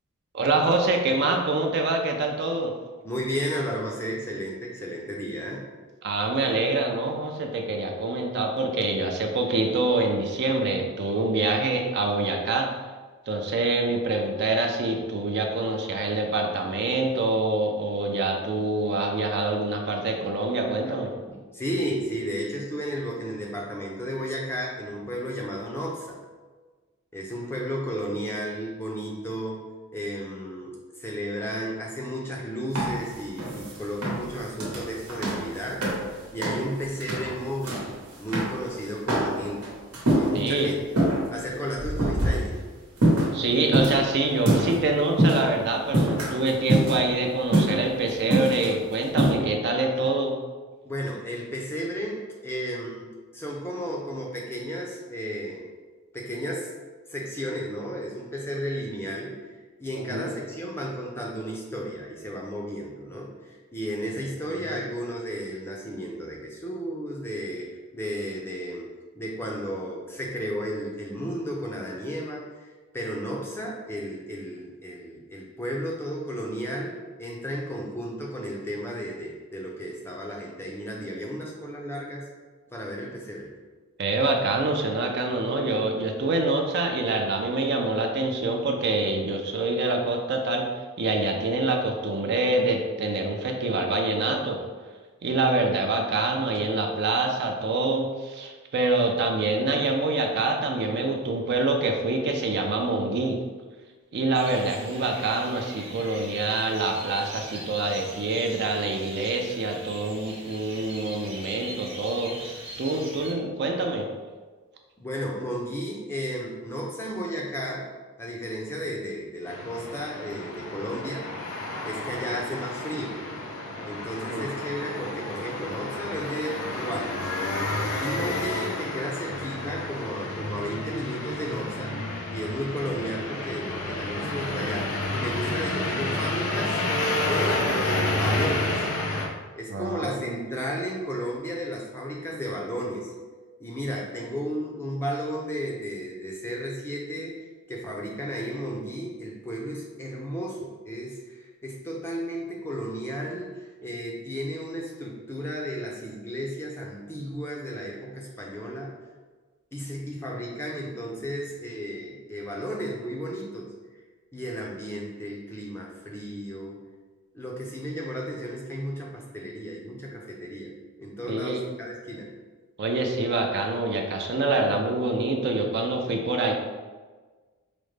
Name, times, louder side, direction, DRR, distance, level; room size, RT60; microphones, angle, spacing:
voice 1, 0.3-2.7 6.0-12.7 13.3-21.1 40.3-40.8 43.3-50.3 59.9-60.3 84.0-90.7 91.0-94.6 95.2-103.4 104.1-114.1 124.3-124.5 139.7-140.6 171.3-171.6 172.8-176.5, right 2 dB, 50° right, 3 dB, 0.4 m, -26 dB
voice 2, 3.0-5.6 20.8-20.9 21.3-26.2 27.1-29.6 29.9-35.8 36.3-39.7 40.1-41.0 41.3-42.6 49.7-50.1 50.8-55.7 56.1-56.7 57.1-59.4 59.8-68.9 69.2-82.3 82.7-83.5 105.9-106.0 115.0-117.8 118.2-123.2 123.8-127.3 128.0-131.9 132.3-136.8 137.2-138.9 139.6-143.1 143.6-158.9 159.7-163.7 164.3-166.8 167.3-170.7 171.0-172.3, equal, 10° left, -2 dB, 0.4 m, -33 dB
sound 1, 32.7-36.1 36.4-36.7 37.0-38.0 38.3-38.6 39.1-40.6 40.9-41.2 41.8-42.5 43.0-44.8 45.2-45.5 45.9-47.3 47.5-49.3, right 1 dB, 85° right, 1.0 m, -24 dB
sound 2, 104.3-113.3, right 1 dB, 30° right, 0.8 m, -41 dB
sound 3, 119.5-139.3, left 2 dB, 80° left, 0.6 m, -30 dB
4.9 x 2.1 x 3.2 m, 1.4 s
head